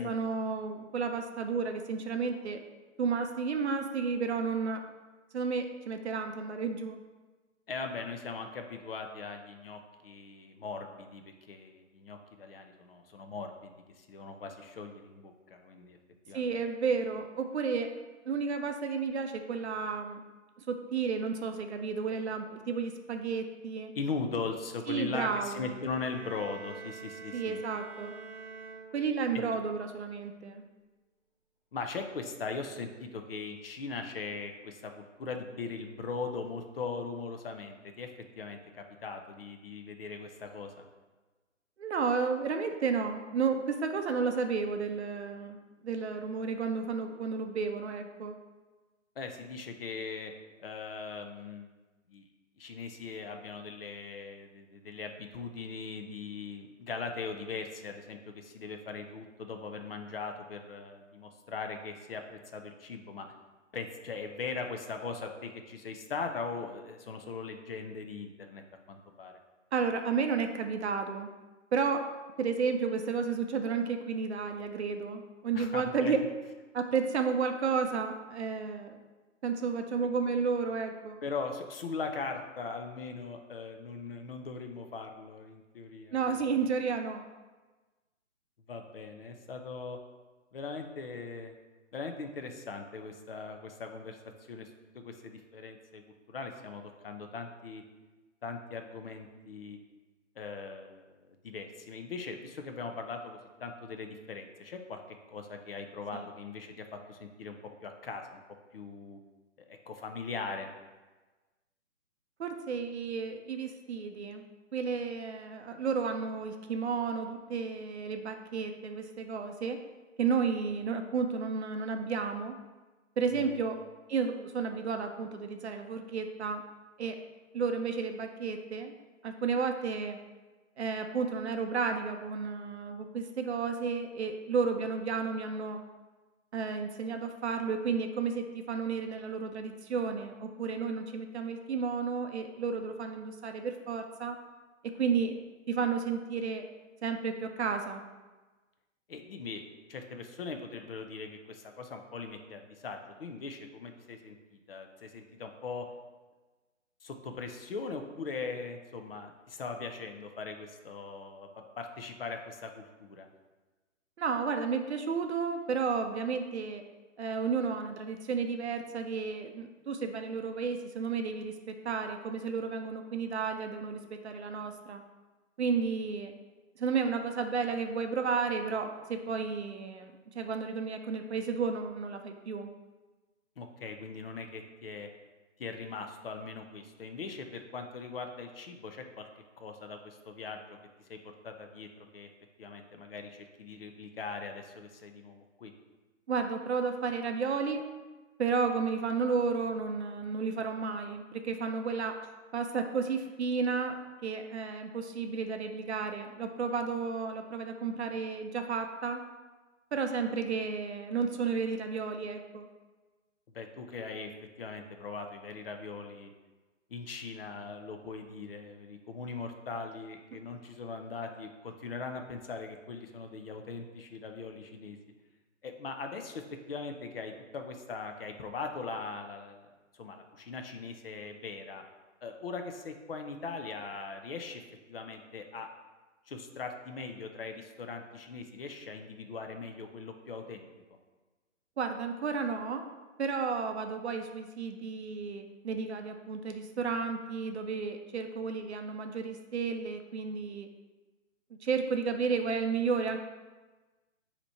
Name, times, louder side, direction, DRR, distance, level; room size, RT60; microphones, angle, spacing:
voice 1, 0.0-2.6 3.0-4.8 5.3-7.0 16.3-17.9 18.2-20.2 20.7-23.9 24.9-25.8 27.3-28.1 28.9-30.6 41.8-48.3 69.7-71.3 71.7-72.1 72.4-76.2 76.7-79.0 79.4-81.2 86.1-87.2 106.1-106.3 112.4-114.4 114.7-119.8 120.2-122.6 123.2-123.8 124.1-126.6 127.0-127.2 127.5-128.9 129.2-130.2 130.8-135.8 136.5-144.4 144.8-145.3 145.7-146.6 147.0-148.0 164.2-166.8 167.2-175.0 175.6-176.3 176.8-182.7 196.3-197.8 198.4-202.2 202.5-209.2 209.9-212.7 241.8-242.8 243.2-250.7 251.6-253.2, right 5 dB, 60° right, 6 dB, 0.5 m, -32 dB
voice 2, 7.7-16.0 16.3-16.6 23.9-27.6 29.3-29.4 31.7-38.1 38.4-40.8 49.2-50.3 50.6-51.7 52.1-52.2 52.6-63.3 63.7-69.4 75.5-76.2 81.2-86.5 88.7-90.0 90.5-91.6 91.9-94.2 94.5-96.0 96.3-97.8 98.4-99.8 100.4-101.2 101.4-105.0 105.3-107.6 107.8-108.4 108.7-109.2 109.7-110.7 123.3-123.6 149.1-149.6 149.9-155.9 157.0-161.5 161.8-163.3 183.6-185.1 185.6-189.3 189.6-190.8 191.1-191.2 191.4-192.3 192.6-195.7 213.5-214.3 214.6-216.3 216.9-225.0 225.6-231.8 232.2-234.6 234.9-235.7 236.3-240.7, left 4 dB, 50° left, 5 dB, 0.5 m, -40 dB
sound 1, 25.6-29.5, right 5 dB, 20° right, 1.4 m, -46 dB
4.1 x 2.9 x 4.4 m, 1.2 s
figure-of-eight pair, 140°, 39 cm